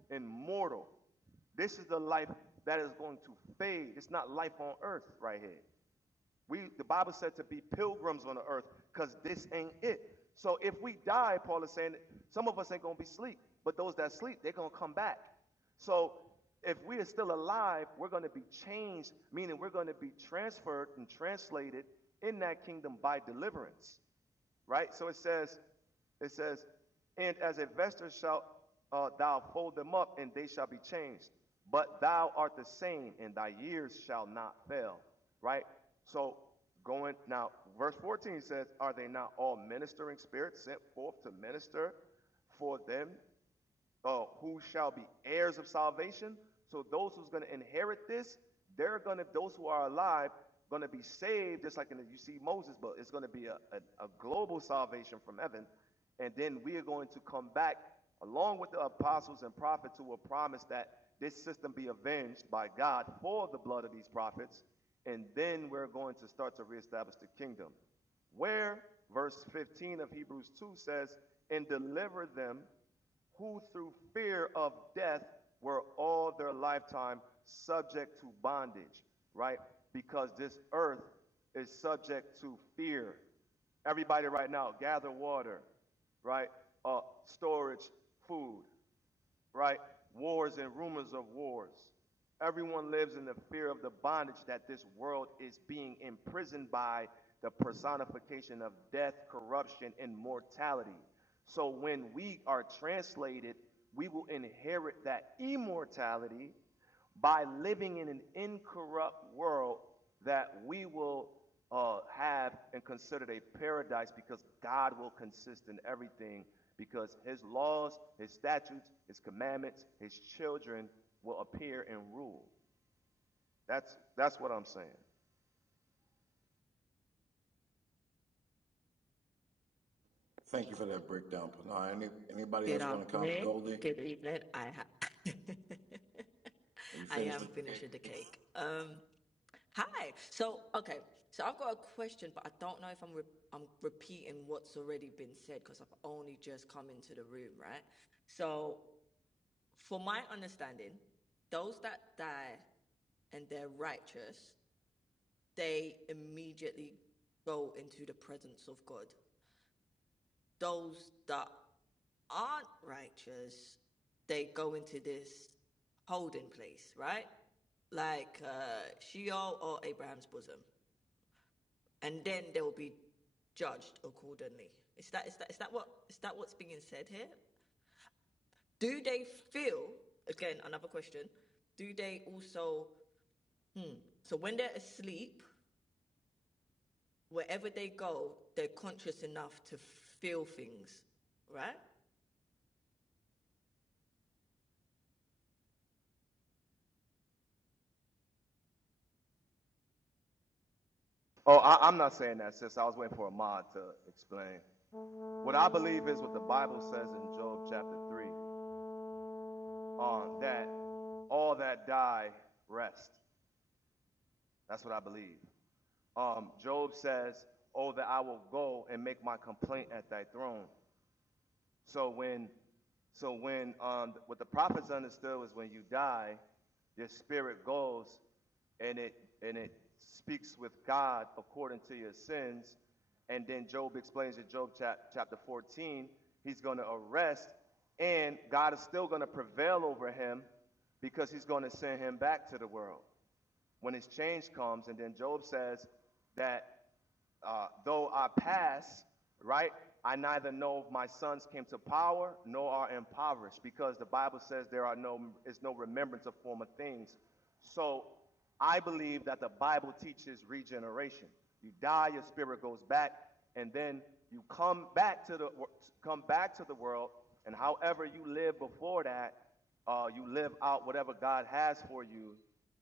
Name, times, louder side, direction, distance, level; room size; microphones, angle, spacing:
voice 1, 0.1-0.8 1.6-2.3 2.7-5.6 6.5-8.6 8.9-10.0 10.4-13.3 13.8-15.2 15.8-16.1 16.6-21.8 22.2-24.0 24.7-25.6 26.2-26.6 27.2-28.4 28.9-31.2 31.7-35.0 35.4-35.6 36.1-36.3 36.8-41.9 42.6-43.2 44.0-46.4 46.7-48.3 48.7-50.3 50.7-55.7 56.2-57.7 58.2-60.9 61.2-64.6 65.1-67.1 67.4-67.7 68.3-68.8 69.1-71.1 71.5-72.6 73.4-75.2 75.6-77.2 77.5-78.9 79.3-79.6 79.9-81.0 81.5-83.2 83.8-85.6 86.2-86.5 86.8-87.9 88.3-88.6 89.5-89.8 90.1-91.9 92.4-97.1 97.4-101.0 101.5-103.5 103.9-106.5 107.2-109.8 110.2-111.2 111.7-116.4 116.9-118.8 119.1-119.7 120.0-120.9 121.2-122.4 123.7-123.8 124.2-124.9 201.5-204.0 204.3-204.6 205.4-207.8 208.1-208.3 210.0-210.7 211.3-212.4 212.7-213.1 214.7-215.4 216.2-217.4 217.7-220.7 221.9-222.5 223.1-226.4 227.0-228.2 228.8-229.1 229.4-229.7 230.0-231.3 231.5-232.7 233.3-236.1 236.4-237.5 238.0-240.5 241.0-243.0 243.8-245.8 246.4-246.6 247.4-249.0 249.4-249.7 250.0-257.1 257.6-258.0 258.6-261.3 261.6-263.1 263.5-264.0 264.3-265.7 266.0-267.1 267.4-269.3 269.9-272.4, right 2 dB, 25° right, 1.2 m, -38 dB
voice 2, 130.5-133.8 136.9-138.3, right 6 dB, 70° right, 1.7 m, -41 dB
voice 3, 132.7-133.5 133.8-136.3 136.8-138.2 138.5-139.0 139.5-141.0 141.3-143.3 143.5-148.8 149.8-151.0 151.5-152.6 153.3-154.5 155.6-157.0 157.5-159.1 160.6-161.5 162.3-163.8 164.3-165.5 166.1-167.3 167.9-170.6 172.0-172.9 173.6-174.7 175.0-177.4 178.0-178.1 178.8-180.0 180.3-181.3 181.8-182.9 183.8-185.5 187.3-191.0 191.5-191.8, equal, ahead, 1.9 m, -44 dB
Brass instrument, 204.9-211.3, left 1 dB, 20° left, 1.1 m, -44 dB
25.0 x 24.0 x 6.5 m
cardioid pair, 45°, 12 cm